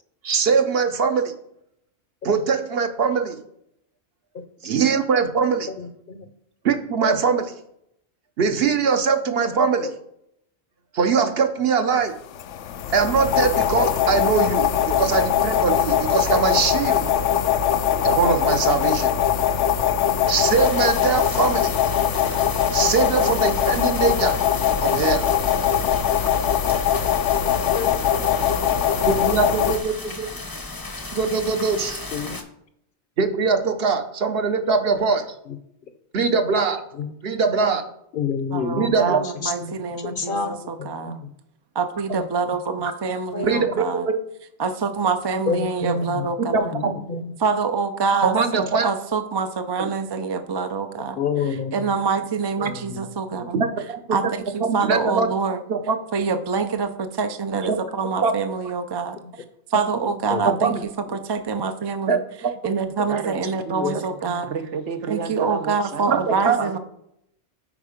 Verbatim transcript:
Save my family. Protect my family. Heal my family. Speak to my family. Reveal yourself to my family. For you have kept me alive. I am not dead because I know you, because I depend on you, because you are my shield, the God of my salvation. Save my entire family. Save them from the impending danger of hell. Somebody lift up your voice. Plead the blood. Plead the blood. Plead the blood. In the mighty name of Jesus, oh God. I plead the blood over my family, oh God. I soak my family in your blood, oh God. Father, oh God, I soak my surroundings in your blood, oh God. In the mighty name of Jesus, oh God. I thank you, Father, oh Lord, for your blanket of protection that is upon my family, oh God. Father, oh God, I thank you for protecting my family in their comings and in their goings, oh God. Thank you, oh God, for arising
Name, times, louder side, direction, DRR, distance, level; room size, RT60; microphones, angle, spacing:
voice 1, 0.2-1.3 2.2-3.4 4.6-5.7 6.6-7.5 8.4-9.9 10.9-12.2 12.9-14.7 15.0-17.1 18.0-19.1 20.3-21.8 22.7-24.4 24.8-25.3 29.1-30.3 31.1-32.1 33.2-35.4 36.1-36.8 37.2-37.8 38.8-39.2 43.4-43.7 43.9-44.2 46.4-46.6 48.2-48.9 53.5-54.3 54.6-55.3 55.7-56.0 57.6-57.8 58.2-58.3 60.4-60.8 62.1-62.5 66.1-66.6, right 5 dB, 60° right, 7 dB, 1.0 m, -22 dB
voice 2, 4.3-4.7 5.7-6.3 7.1-7.2 9.8-9.9 17.4-17.5 27.7-27.9 32.1-32.4 35.5-35.6 36.9-37.2 38.1-41.3 42.1-42.3 43.3-43.7 45.5-46.3 46.6-47.3 51.2-52.0 52.6-53.5 59.2-59.3 60.3-60.7 61.1-61.2 63.8-64.0, left 5 dB, 55° left, 9 dB, 0.8 m, -30 dB
Computer - Desktop - CD - Search, 12.3-29.8, left 9 dB, 80° left, 0.9 m, -21 dB
sound 1, 20.4-32.4, left 2 dB, 20° left, 0.7 m, -36 dB
voice 3, 38.5-41.2 41.8-44.1 44.6-46.7 47.4-51.2 51.7-53.6 54.1-55.6 56.1-59.2 59.7-60.7 61.1-62.2 62.6-64.5 65.1-66.8, right 5 dB, 40° right, 8 dB, 0.3 m, -26 dB
voice 4, 63.0-64.0 64.4-66.8, right 6 dB, 80° right, 8 dB, 1.2 m, -31 dB
8.8 x 4.6 x 5.0 m, 0.76 s
omnidirectional pair, 1.2 m